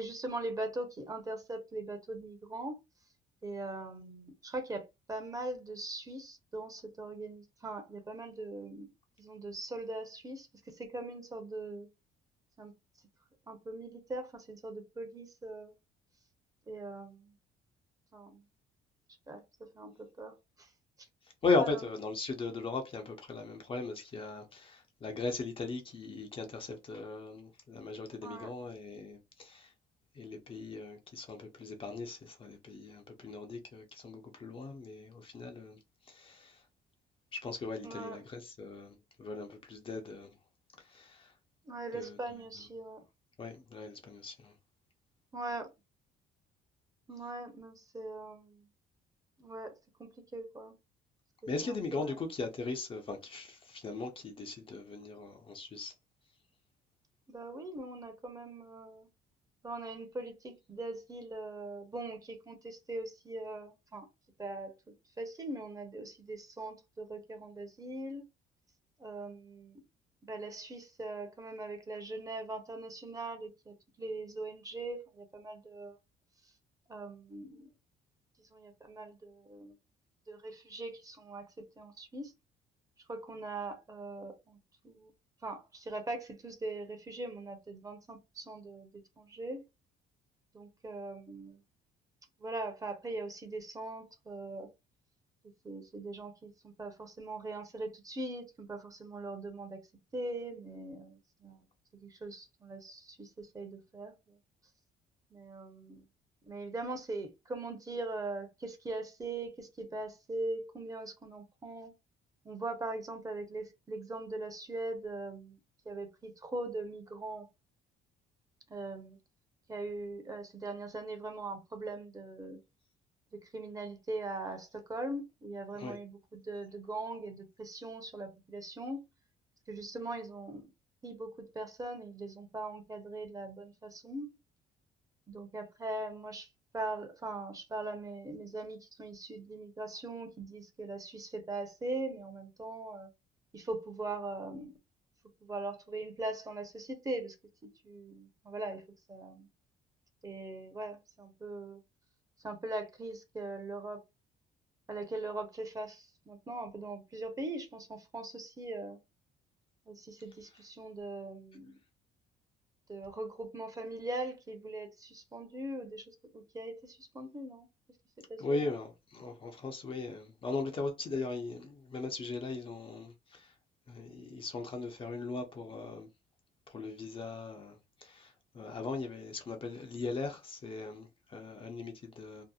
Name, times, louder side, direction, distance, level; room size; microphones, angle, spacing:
voice 1, 0.0-2.8 3.4-8.9 9.2-11.9 12.6-12.7 13.5-15.7 16.7-17.3 18.1-18.4 19.3-20.7 21.6-21.8 28.2-28.5 37.8-38.2 41.7-43.0 45.3-45.7 47.1-48.7 49.4-49.7 50.0-50.7 51.6-52.2 57.3-59.1 59.6-64.1 64.4-64.7 65.2-68.2 69.0-69.8 70.2-76.0 76.9-77.7 78.5-79.7 80.3-82.3 83.1-84.6 84.8-85.1 85.4-89.6 90.5-91.6 92.4-94.7 95.6-99.8 100.1-101.6 102.0-104.4 105.3-106.0 106.4-111.9 112.4-115.6 115.9-117.5 118.7-119.2 119.7-122.6 123.3-129.0 129.7-130.7 131.0-134.3 135.3-136.5 136.7-143.1 143.5-144.7 145.4-147.4 147.8-148.8 149.1-149.5 150.2-151.8 152.4-154.0 154.9-159.0 159.9-161.8 162.9-167.7 168.3-168.7, right 2 dB, 20° right, 0.7 m, -41 dB
voice 2, 21.4-29.7 30.1-35.8 36.1-36.6 37.3-40.3 40.8-41.3 41.9-42.2 43.4-44.5 51.5-55.9 125.7-126.0 168.4-173.5 173.9-176.1 176.7-182.4, left 3 dB, 30° left, 0.5 m, -38 dB
2.7 x 2.0 x 2.3 m
cardioid pair, 110°, 17 cm